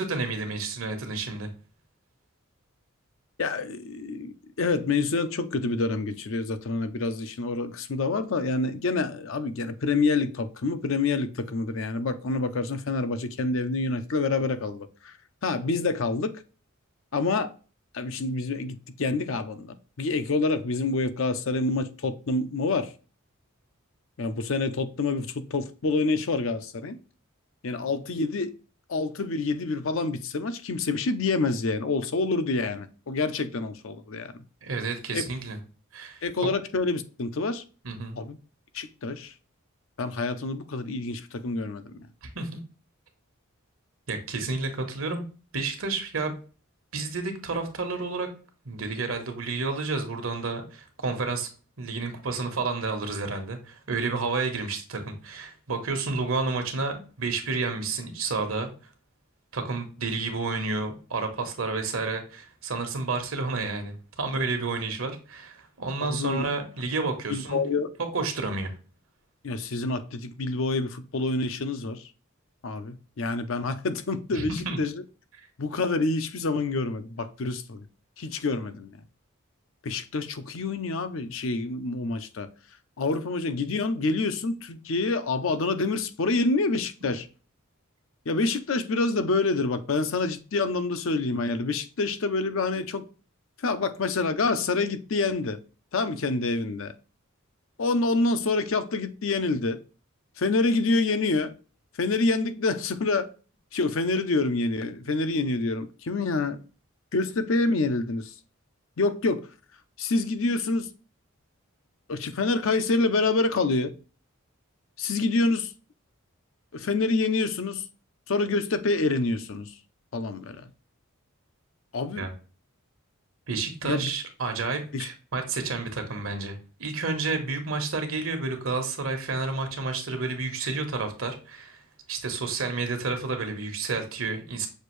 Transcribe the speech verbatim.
dönemiydi Manchester United'ın şimdi. Ya evet, Manchester United çok kötü bir dönem geçiriyor zaten, hani biraz işin o kısmı da var da, yani gene abi gene Premier Lig takımı Premier Lig takımıdır yani. Bak ona bakarsan Fenerbahçe kendi evinde United'la berabere kaldı. Ha biz de kaldık ama abi şimdi biz gittik yendik abi ondan. Bir ek olarak bizim bu yıl Galatasaray'ın maç Tottenham mı var? Yani bu sene Tottenham'a bir futbol, futbol oynayışı var Galatasaray'ın. Yani altı yedi altı bir yedi bir falan bitse maç kimse bir şey diyemez yani. Olsa olurdu yani. O gerçekten olsa olurdu yani. Evet, evet kesinlikle. Ek, ek olarak şöyle bir sıkıntı var. Hı hı. Abi Beşiktaş, ben hayatımda bu kadar ilginç bir takım görmedim ya. Ya kesinlikle katılıyorum. Beşiktaş ya, biz dedik taraftarlar olarak, dedik herhalde bu ligi alacağız. Buradan da konferans liginin kupasını falan da alırız herhalde. Öyle bir havaya girmişti takım. Bakıyorsun Lugano maçına beş bir yenmişsin iç sahada. Takım deli gibi oynuyor. Ara paslar vesaire. Sanırsın Barcelona yani. Tam öyle bir oynayış var. Ondan sonra lige bakıyorsun. Top koşturamıyor. Ya sizin Atletik Bilbao'ya bir futbol oynayışınız var abi. Yani ben hayatımda Beşiktaş'ı bu kadar iyi hiçbir zaman görmedim. Bak dürüst olayım. Hiç görmedim yani. Beşiktaş çok iyi oynuyor abi şey o maçta. Avrupa maçına gidiyorsun, geliyorsun Türkiye'ye, abi Adana Demirspor'a yeniliyor Beşiktaş. Ya Beşiktaş biraz da böyledir bak, ben sana ciddi anlamda söyleyeyim yani. Beşiktaş'ta böyle bir hani çok, ya bak mesela Galatasaray gitti yendi. Tamam mı, kendi evinde. Ondan, ondan sonraki hafta gitti yenildi. Fener'e gidiyor yeniyor. Fener'i yendikten sonra şey Fener'i diyorum yeniyor. Fener'i yeniyor diyorum. Kimin ya? Göztepe'ye mi yenildiniz? Yok yok. Siz gidiyorsunuz. Fener Kayseri'yle beraber kalıyor. Siz gidiyorsunuz. Fener'i yeniyorsunuz. Sonra Göztepe'ye eriniyorsunuz. Falan böyle. Abi. Ya. Beşiktaş ya, acayip bir maç seçen bir takım bence. İlk önce büyük maçlar geliyor. Böyle Galatasaray, Fenerbahçe maçları böyle bir yükseliyor taraftar. İşte sosyal medya tarafı da böyle bir yükseltiyor.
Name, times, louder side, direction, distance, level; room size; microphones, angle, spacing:
voice 1, 0.0-1.5 34.6-35.6 35.9-36.2 37.8-38.2 42.2-42.6 44.1-45.2 45.5-46.4 46.9-48.3 48.6-51.5 51.8-58.7 59.5-67.6 68.1-68.7 74.3-74.8 122.1-122.3 123.5-131.8 132.1-134.7, right 3 dB, 75° right, 1.2 m, -30 dB
voice 2, 3.4-15.1 15.4-16.3 17.1-17.5 17.9-22.9 24.2-27.0 27.6-28.5 28.9-34.3 35.1-35.2 36.2-37.6 38.2-38.4 38.7-39.3 40.0-41.9 66.1-66.4 67.3-67.9 69.4-72.0 72.6-75.0 75.6-77.8 78.2-79.0 79.8-82.5 83.0-87.3 88.3-93.0 93.6-95.6 95.9-96.9 97.8-99.8 100.4-101.5 102.0-103.3 103.7-106.6 107.1-108.3 109.0-109.5 110.0-110.9 112.1-113.9 115.0-115.7 116.7-117.8 118.3-119.7 120.1-120.7 121.9-122.3 123.8-124.1 124.9-125.1, left 3 dB, 65° left, 0.6 m, -27 dB
6.4 x 2.6 x 3.1 m
head